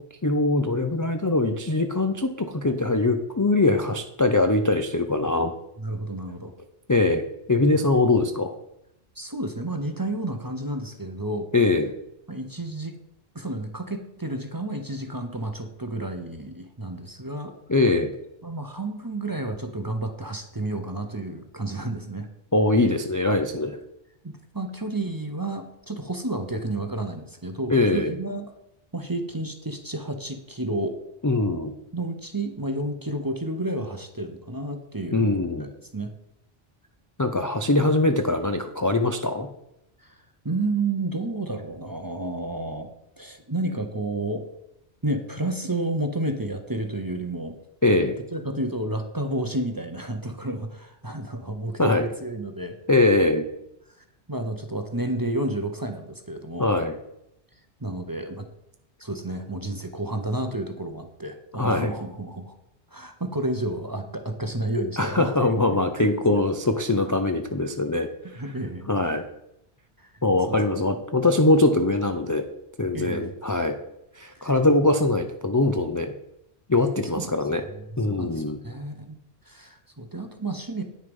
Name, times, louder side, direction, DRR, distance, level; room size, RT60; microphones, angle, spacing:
voice 1, 0.2-5.5 6.9-7.2 7.5-8.5 11.5-11.9 17.7-18.1 22.5-23.8 27.7-28.1 31.2-31.7 35.1-35.7 37.2-39.5 47.8-48.2 51.8-52.0 52.9-53.4 56.6-56.9 61.6-61.9 64.8-68.4 68.9-69.2 70.2-72.4 72.8-73.8 74.2-76.1 76.7-77.6 78.0-78.6, left 2 dB, 25° left, 5 dB, 0.5 m, -22 dB
voice 2, 5.8-6.5 7.7-7.8 9.2-11.5 12.3-12.9 13.3-17.5 18.4-22.3 24.2-28.4 28.9-31.0 31.9-36.1 40.0-42.9 43.2-44.4 45.0-47.6 48.3-52.7 54.3-56.7 57.8-58.5 59.0-62.5 62.9-65.6 66.0-66.4 68.2-68.9 70.0-70.1 70.5-70.6 72.9-73.3 74.3-74.5 77.1-79.2 79.4-80.8, right 2 dB, 20° right, 6 dB, 0.8 m, -31 dB
9.8 x 6.5 x 5.3 m, 0.83 s
omnidirectional pair, 1.1 m